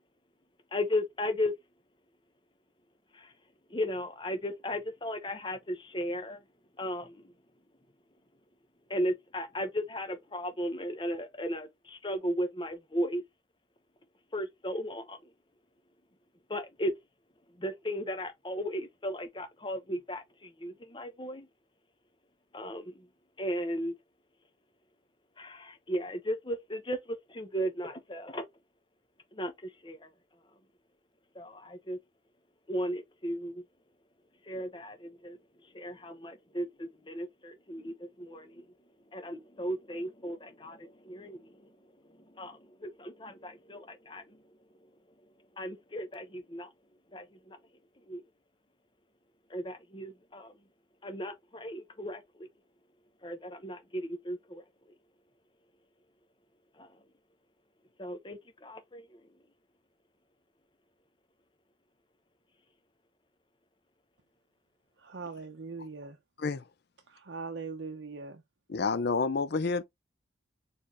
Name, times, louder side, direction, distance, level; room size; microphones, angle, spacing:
voice 1, 0.7-1.5 3.1-3.3 3.7-6.4 6.8-7.3 8.9-13.2 14.3-15.2 16.5-16.9 17.6-21.5 22.5-23.1 23.4-23.9 25.4-28.5 29.3-30.1 31.3-32.0 32.7-33.6 34.5-35.4 35.7-38.6 39.1-41.7 42.3-44.4 45.6-46.7 47.1-47.6 48.1-48.2 49.5-50.5 51.0-52.5 53.2-54.6 56.8-56.9 58.0-59.2, equal, 25° left, 0.9 m, -36 dB
voice 2, 65.0-66.2 67.1-68.4, right 4 dB, 65° right, 0.7 m, -41 dB
voice 3, 68.7-69.8, left 4 dB, 55° left, 0.5 m, -29 dB
4.4 x 3.4 x 2.9 m
head